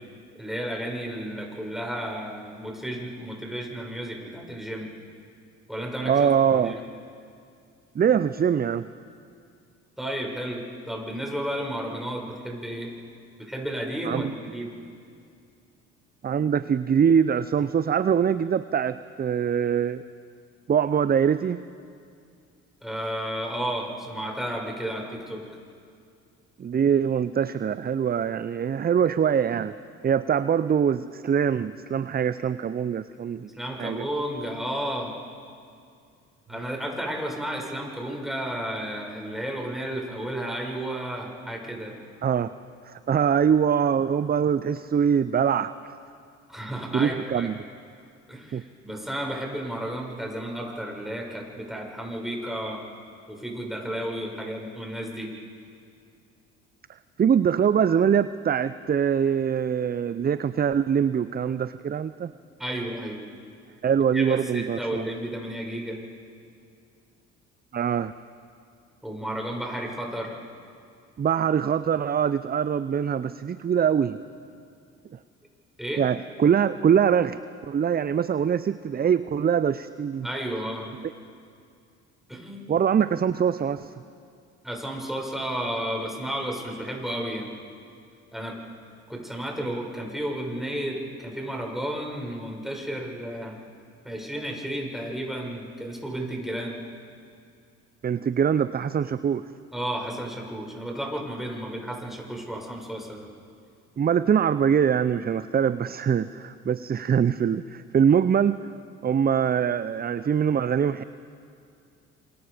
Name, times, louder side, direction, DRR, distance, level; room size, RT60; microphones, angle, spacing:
voice 1, 0.4-4.9 5.7-6.8 10.0-12.9 13.4-14.7 22.8-25.4 33.6-35.2 36.5-42.0 46.5-47.5 48.3-52.8 53.3-55.3 62.6-63.2 64.1-66.0 69.0-70.3 75.8-76.0 80.2-80.9 82.3-82.8 84.6-87.6 88.3-88.6 89.1-93.5 94.0-96.8 99.7-103.3, right 1 dB, ahead, -1 dB, 6.6 m, -32 dB
voice 2, 6.1-6.8 7.9-8.9 14.0-14.3 16.2-20.0 20.7-21.6 26.6-29.7 30.0-33.5 33.8-34.1 42.2-42.5 42.9-46.0 46.9-47.5 48.5-48.6 57.2-62.3 63.8-65.1 67.7-68.1 71.2-74.2 76.0-77.4 77.7-80.3 82.7-83.9 98.0-99.5 104.0-108.6 109.0-111.0, right 8 dB, 25° right, 14 dB, 0.6 m, -23 dB
27.0 x 24.5 x 5.1 m, 2.3 s
hypercardioid pair, 60°, 35 cm